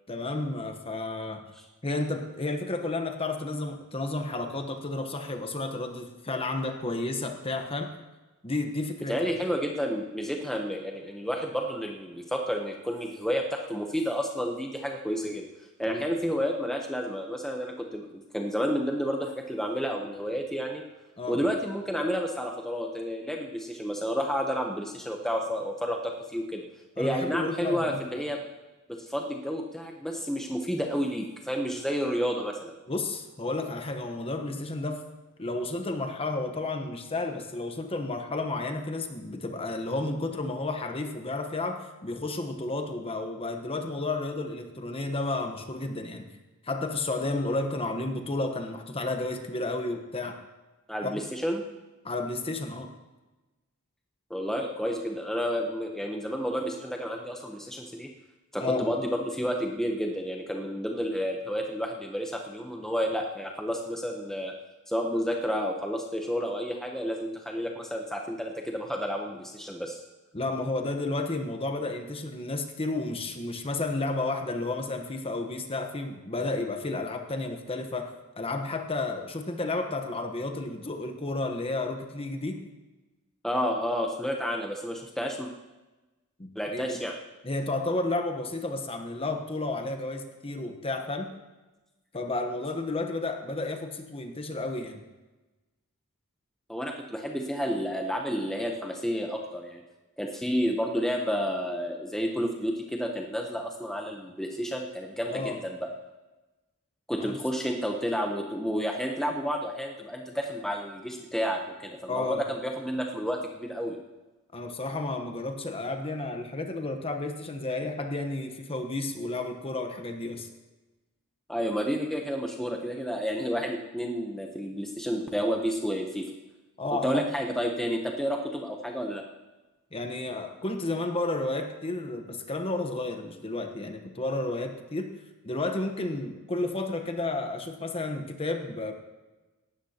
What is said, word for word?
تمام. فهي انت هي الفكره كلها انك تعرف تنظم تنظم حركاتك، تضرب صح، يبقى سرعه الرد الفعل عندك كويسه بتاع فاهم. دي دي فكره. بتهيألي حلوة جدا ميزتها ان يعني إن الواحد برضه اللي بيفكر ان تكون الهواية بتاعته مفيدة اصلا، دي دي حاجة كويسة جدا. يعني احيانا في هوايات ملهاش لازمة، مثلا انا كنت كان زمان من ضمن برضه الحاجات اللي بعملها او من هواياتي يعني، اه ودلوقتي ممكن اعملها بس على فترات، يعني لعب البلاي ستيشن مثلا، اروح اقعد العب بلاي ستيشن وبتاع وأف- وافرغ طاقتي فيه وكده. هي اي نعم حلوه حلوة في ان هي بتفضي الجو بتاعك، بس مش مفيدة قوي ليك، فاهم؟ مش زي الرياضة مثلا. بص هقول لك على حاجه، هو موضوع البلاي ستيشن ده ف- لو وصلت لمرحله، هو طبعا مش سهل، بس لو وصلت لمرحله معينه، في ناس بتبقى اللي هو من كتر ما هو حريف وبيعرف يلعب بيخشوا بطولات، وبقى, وبقى دلوقتي موضوع الرياضه الالكترونيه ده بقى مشهور جدا يعني. حتى في السعوديه من قريب كانوا عاملين بطوله، وكان محطوط عليها جوائز كبيره قوي وبتاع. على البلاي ف- ستيشن. على بلاي ستيشن اه. والله كويس جدا. انا م- يعني من زمان موضوع البلاي ستيشن ده كان عندي اصلا بلاي ستيشن ثلاثة، فكنت اه بقضي برضه فيه وقت كبير جدا. يعني كان من ضمن ال- الهوايات اللي الواحد بيمارسها في اليوم ان هو لا يعني خلصت مثلا آه، سواء مذاكره او خلصت شغل او اي حاجه، لازم تخلي لك مثلا ساعتين ثلاثه كده بقعد العبهم بلاي ستيشن بس. لا، ما هو ده دلوقتي الموضوع بدأ ينتشر للناس كتير، ومش مش مثلا لعبة واحدة اللي هو مثلا فيفا أو بيس، لا، في بدأ يبقى في الألعاب تانية مختلفة. ألعاب حتى شفت أنت اللعبة بتاعت العربيات اللي بتزق الكورة اللي هي روكيت ليج دي؟ اه اه سمعت عنها بس ما شفتهاش، ما لعبتهاش هي يعني. هي تعتبر لعبة بسيطة، بس عاملين لها بطولة وعليها جوائز كتير وبتاع فاهم. فبقى الموضوع ده دلوقتي بدأ بدأ ياخد صيت وينتشر قوي يعني. هو انا كنت بحب فيها الالعاب اللي هي الحماسيه اكتر يعني. كان في برضه لعبه زي كول اوف ديوتي كده، كانت نازله اصلا على البلاي ستيشن، كانت جامده اه جدا بقى. كنت بص بتخش انت وتلعب وت- واحيانا تلعبوا بعض، واحيانا تبقى انت داخل مع الجيش بتاعك وكده، فالموضوع ده كان اه بياخد منك من وقت كبير قوي. انا بصراحه ما ما جربتش الالعاب دي. انا الحاجات اللي جربتها على بلاي ستيشن زي اي حد يعني، فيفا وبيس ولعب الكوره والحاجات دي بس. ايوه، ما دي دي كده كده مشهوره كده كده يعني، واحد اتنين في البلاي ستيشن هو بيس وفيفا. اه كنت اقول لك انا حاجه، طيب تاني، انت بتقرا كتب او حاجه ولا لا؟ يعني كنت زمان بقرا روايات كتير، بس الكلام ده وانا صغير مش دلوقتي يعني. كنت بقرا روايات كتير. دلوقتي ممكن كل فتره كده اشوف مثلا كتاب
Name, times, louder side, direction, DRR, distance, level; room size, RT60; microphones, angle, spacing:
voice 1, 0.1-1.5 1.8-7.9 8.4-9.2 15.9-16.0 21.2-21.4 27.0-28.0 32.9-35.0 35.4-46.3 46.6-50.4 51.0-51.2 52.0-52.9 58.6-58.9 70.3-82.6 86.4-87.0 87.4-91.3 92.1-95.0 100.5-100.6 105.3-105.6 107.2-107.4 112.1-112.4 114.5-120.5 126.8-127.3 129.9-135.1 135.4-138.9, left 2 dB, 25° left, 5 dB, 1.0 m, -32 dB
voice 2, 9.1-15.5 15.8-20.8 21.3-26.6 27.0-28.4 28.9-32.7 50.9-51.6 54.3-58.1 58.5-64.5 64.9-70.0 83.4-85.5 86.6-87.2 96.7-99.8 100.2-105.9 107.1-114.0 121.5-126.3 127.0-129.2, equal, ahead, 1 dB, 0.8 m, -30 dB
17.5 x 12.5 x 2.9 m, 1.1 s
head